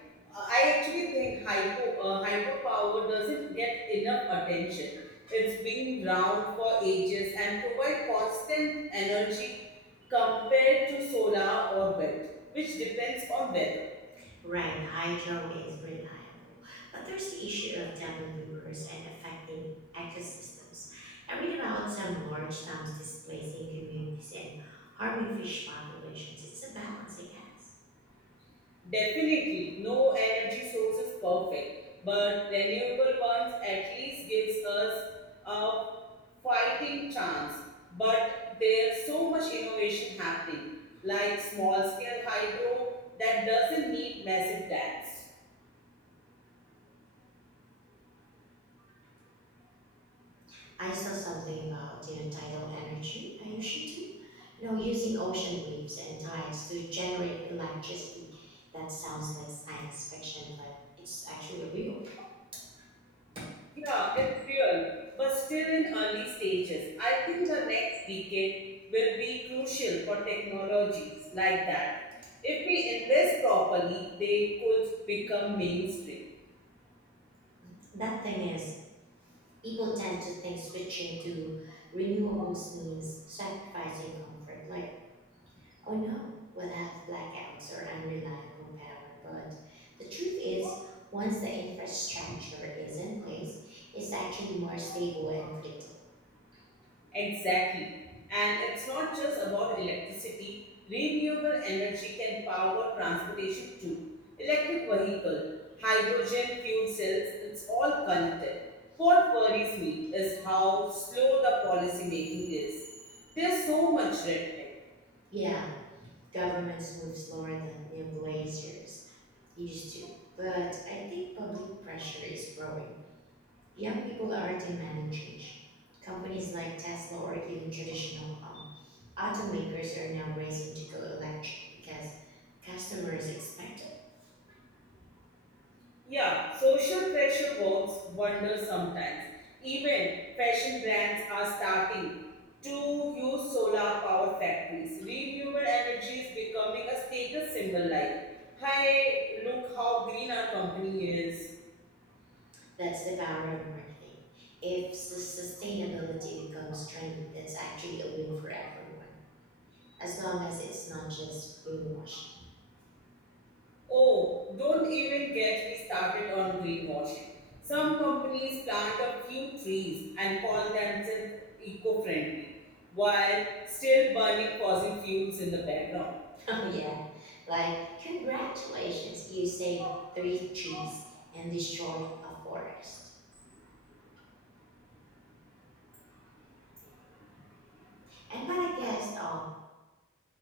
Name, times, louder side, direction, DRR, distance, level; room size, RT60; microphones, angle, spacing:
voice 1, 0.3-4.9 5.3-9.5 10.1-12.2 12.5-13.9 28.8-31.6 32.0-34.9 35.4-35.8 36.4-37.5 37.9-38.2 38.6-40.7 41.0-42.8 43.2-44.9 63.8-64.9 65.2-68.5 68.9-71.9 72.4-76.2 94.9-95.0 95.4-95.5 97.1-97.8 98.3-100.5 100.9-104.0 104.4-105.4 105.8-108.5 109.0-112.7 113.4-114.7 136.1-139.2 139.6-140.1 140.4-142.1 142.6-148.1 148.6-151.3 163.9-167.1 167.7-171.2 171.6-172.4 172.9-173.4 173.8-176.1 179.8-179.9 180.7-180.8, equal, 5° left, -9 dB, 0.5 m, -30 dB
voice 2, 14.4-19.6 19.9-27.4 50.5-54.0 54.3-60.7 61.0-62.1 77.6-78.7 79.6-84.8 85.9-86.3 86.5-89.4 89.7-89.8 90.1-90.7 91.1-95.7 115.3-115.7 116.3-119.0 119.6-120.1 120.4-122.9 123.8-125.5 126.0-128.6 129.2-131.6 131.8-132.0 132.6-133.9 152.8-159.1 160.0-162.2 167.7-167.8 176.4-177.7 178.0-179.8 180.1-181.0 181.3-183.0 188.1-189.5, right 1 dB, 25° right, -7 dB, 1.3 m, -37 dB
3.1 x 2.4 x 3.8 m, 1.2 s
head